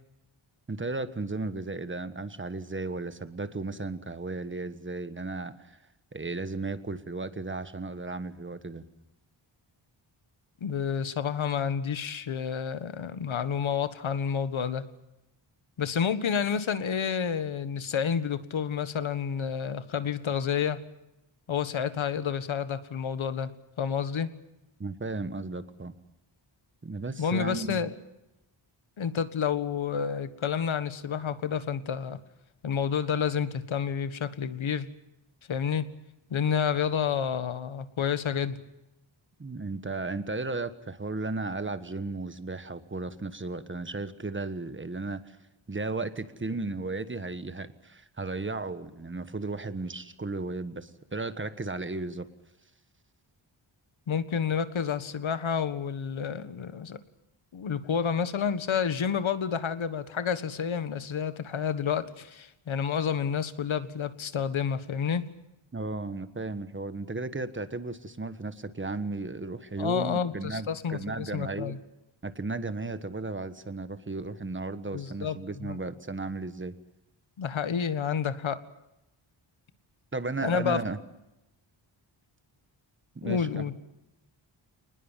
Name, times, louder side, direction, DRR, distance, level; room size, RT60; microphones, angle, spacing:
voice 1, 0.7-5.8 6.1-8.8 24.8-25.9 26.8-27.8 39.4-45.4 45.7-52.3 65.7-71.8 72.2-76.7 80.1-81.0 83.1-83.6, right 3 dB, 25° right, 11 dB, 1.4 m, -35 dB
voice 2, 10.6-14.9 15.8-20.8 21.5-24.3 27.2-27.9 29.0-32.2 32.6-34.9 35.5-35.9 36.3-38.6 54.1-57.0 57.5-65.2 69.8-71.8 74.9-75.4 75.7-75.8 77.4-78.6 80.4-80.8 83.2-83.7, left 7 dB, 80° left, 12 dB, 1.7 m, -29 dB
28.0 x 20.5 x 7.4 m, 0.92 s
wide cardioid pair, 140°, 46 cm